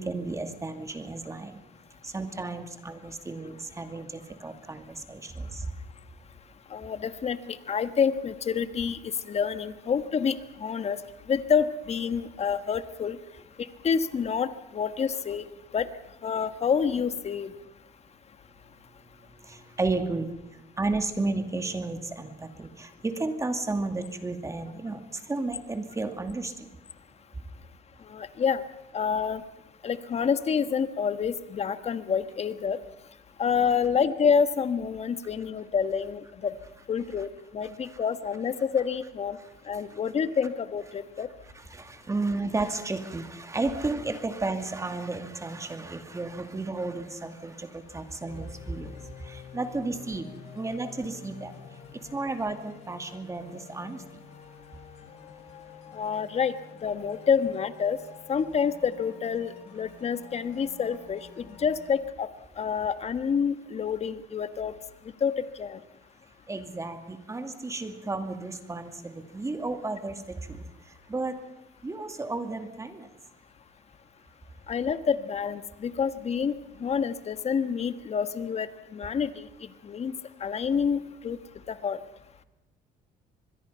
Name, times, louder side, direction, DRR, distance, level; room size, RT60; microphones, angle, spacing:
voice 1, 0.0-1.6 2.0-5.7 19.4-26.7 39.9-40.0 41.5-50.3 50.5-51.6 51.9-54.0 66.5-70.2 70.5-70.6 71.1-71.4 71.8-73.1, right 3 dB, 20° right, 7 dB, 2.4 m, -33 dB
voice 2, 6.7-9.0 9.2-10.3 10.6-11.0 11.3-13.2 13.8-15.4 15.7-15.9 16.2-17.5 28.1-28.6 28.9-29.4 29.8-32.8 33.4-36.5 36.9-37.3 37.5-39.4 39.7-41.3 55.9-56.5 56.8-58.0 58.3-62.3 62.6-64.7 65.2-65.8 74.7-78.7 78.9-79.5 79.8-80.1 80.4-81.4 81.7-82.0, left 6 dB, 40° left, 12 dB, 1.4 m, -28 dB
sound 1, 48.2-61.9, left 7 dB, 90° left, 5.6 m, -49 dB
25.5 x 21.5 x 5.7 m, 0.94 s
cardioid pair, 110°, 17 cm